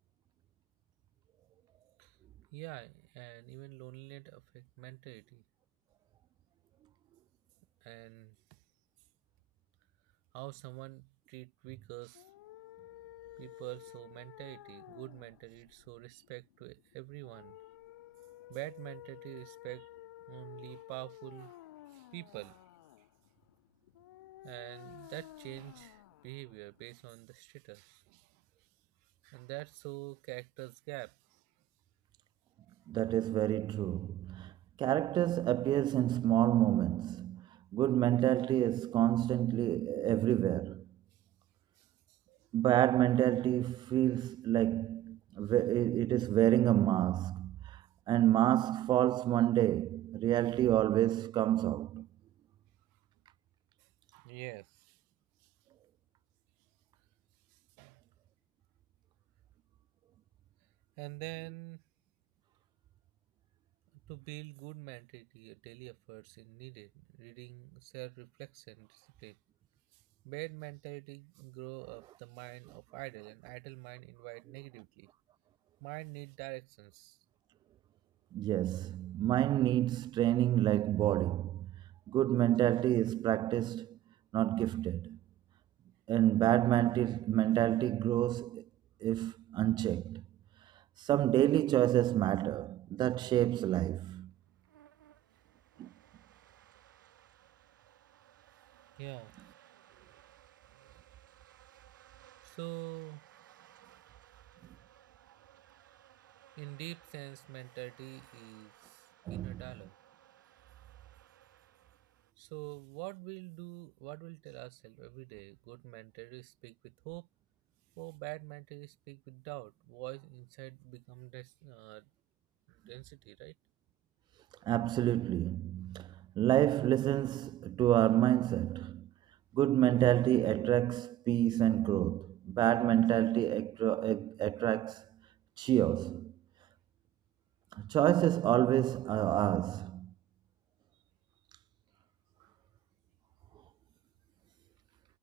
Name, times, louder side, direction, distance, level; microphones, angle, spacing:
voice 1, 2.5-5.4 7.8-8.6 10.3-12.3 13.4-17.6 18.5-19.9 20.3-21.6 21.9-22.7 24.4-28.4 29.2-31.4 41.8-42.4 53.8-55.0 55.4-55.5 57.5-58.0 61.0-61.8 64.1-69.4 69.9-75.1 75.8-77.2 99.0-99.3 100.7-100.9 102.4-103.3 106.6-109.9 112.4-117.3 118.0-122.1 122.7-123.5 142.4-142.5, right 39 dB, 70° right, 5.5 m, -47 dB
sound 1, 12.1-27.1, left 15 dB, 85° left, 1.8 m, -53 dB
voice 2, 32.9-34.5 34.8-40.8 42.5-52.1 78.3-81.7 82.1-84.0 84.3-85.2 86.1-88.6 89.0-90.2 90.6-94.3 95.8-95.9 109.3-109.6 124.7-129.1 129.5-135.1 135.6-136.3 137.7-140.1, right 13 dB, 45° right, 0.6 m, -29 dB
sound 2, 94.4-112.3, right 12 dB, 90° right, 7.7 m, -62 dB
hypercardioid pair, 85°, 10 cm